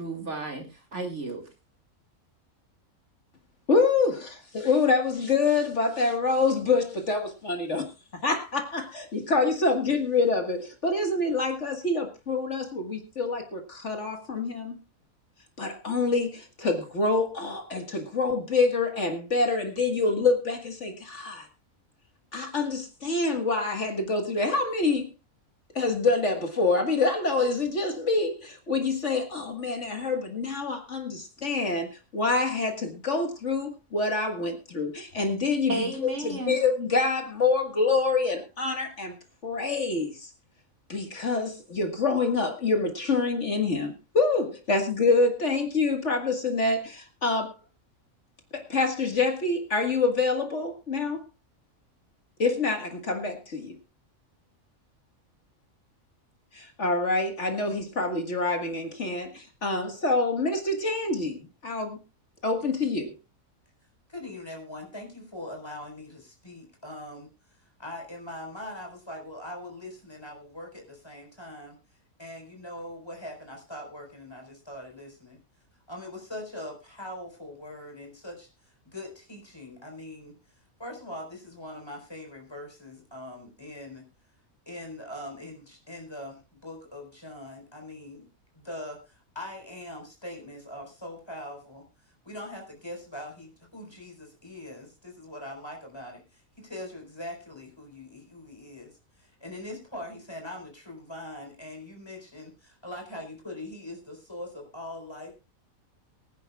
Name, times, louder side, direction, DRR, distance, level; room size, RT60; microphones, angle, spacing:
voice 1, 0.0-1.5 35.7-36.6, right 2 dB, 55° right, 3 dB, 2.4 m, -33 dB
voice 2, 3.7-7.9 8.2-14.8 15.6-21.5 22.3-25.1 25.8-35.8 36.2-39.1 39.4-40.3 40.9-47.6 48.5-51.2 52.4-53.8 56.5-62.0 62.4-63.1, left 3 dB, 55° left, 4 dB, 2.0 m, -26 dB
voice 3, 64.1-67.3 67.6-71.8 72.2-75.4 75.9-84.0 84.7-88.3 88.5-91.8 92.2-105.3, left 1 dB, 15° left, 2 dB, 4.4 m, -42 dB
23.5 x 10.5 x 2.3 m, 0.28 s
omnidirectional pair, 1.5 m